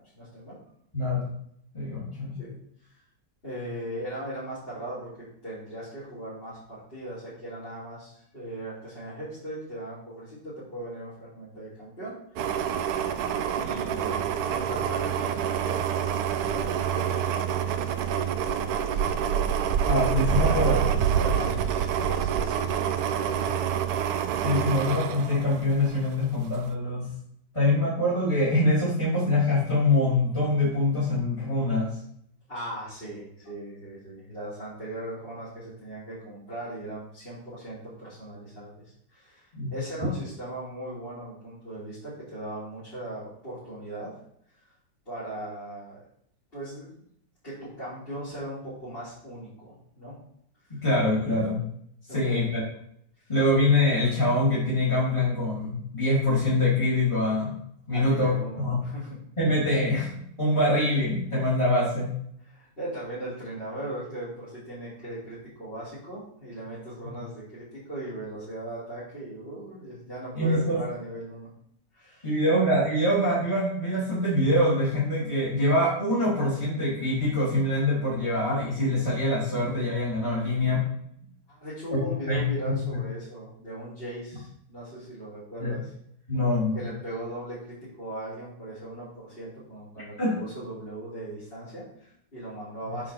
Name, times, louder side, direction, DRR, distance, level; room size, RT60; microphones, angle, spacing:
voice 1, 0.1-0.6 2.4-2.5 2.8-3.0 3.4-5.1 5.4-12.1 13.6-19.1 20.4-23.7 32.5-44.1 45.1-46.0 46.5-47.0 47.4-50.1 50.6-50.8 52.1-52.5 53.2-53.3 57.9-59.2 62.5-71.5 71.9-72.4 81.5-85.9 86.7-93.1, right 1 dB, 30° left, -12 dB, 4.0 m, -38 dB
voice 2, 0.9-1.3 1.7-2.4 19.9-20.7 24.4-27.1 27.5-31.9 39.5-39.7 50.8-51.6 52.1-52.6 53.3-57.6 57.9-58.3 58.6-58.8 59.4-60.1 60.4-62.1 67.0-67.1 70.3-70.8 72.2-80.8 81.9-82.8 85.6-85.7 86.3-86.8 90.2-90.4, left 1 dB, 15° left, -10 dB, 3.6 m, -24 dB
My Poor Ailing Fan, 12.4-26.1 26.5-26.6, right 8 dB, 70° right, 1.0 m, -27 dB
9.4 x 4.1 x 5.9 m, 0.70 s
omnidirectional pair, 1.9 m